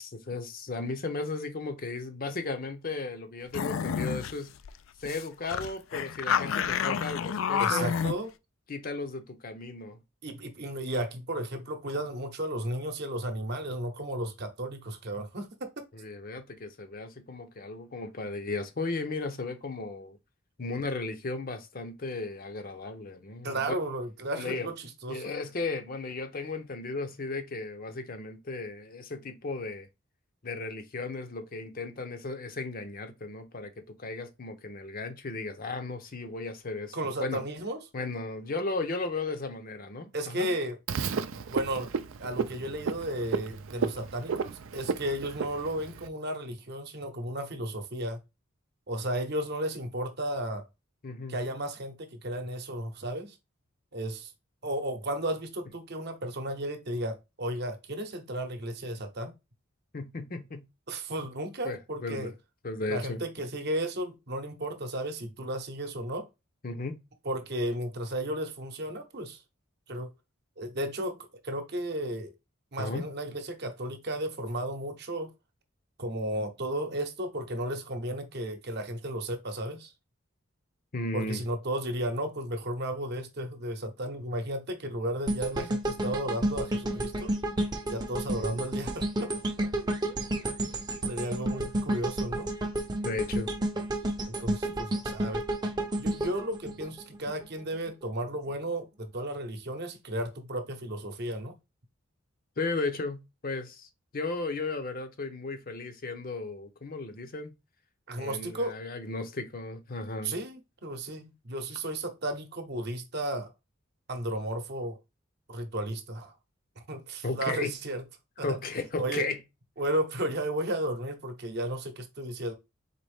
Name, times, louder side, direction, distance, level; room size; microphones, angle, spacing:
voice 1, 0.0-4.5 5.0-7.9 8.7-10.0 15.9-20.2 20.6-23.8 24.4-24.7 25.1-29.9 30.4-37.4 37.9-40.5 51.0-51.4 59.9-60.7 61.6-62.3 62.6-63.2 66.6-67.0 72.8-73.0 80.9-81.4 88.5-88.6 93.0-93.5 102.6-107.5 108.2-110.3 117.2-117.7 118.4-119.4, left 3 dB, 45° left, 0.7 m, -35 dB
sound 1, 3.5-4.3 4.6-4.7 5.0-5.2 5.5-8.1, left 8 dB, 75° left, 0.3 m, -29 dB
voice 2, 7.6-8.3 10.2-15.7 23.4-25.2 36.9-37.8 40.1-40.8 41.5-41.9 42.2-48.2 48.9-50.6 51.3-53.4 53.9-54.3 54.6-59.3 60.9-62.3 62.9-66.3 67.2-69.4 69.9-70.1 70.6-72.3 72.7-75.3 76.0-79.9 81.1-87.3 87.9-89.7 91.0-92.5 94.3-95.4 96.0-101.5 108.1-108.7 110.2-113.5 114.1-115.0 115.5-116.3 116.8-118.0 118.4-118.5 119.0-119.3 119.8-122.5, right 1 dB, 55° right, 0.8 m, -34 dB
Frog, 40.9-46.1, right 5 dB, 80° right, 0.4 m, -33 dB
sound 2, 85.3-97.4 97.9-98.0, right 1 dB, 20° right, 0.6 m, -31 dB
4.1 x 3.5 x 3.5 m
head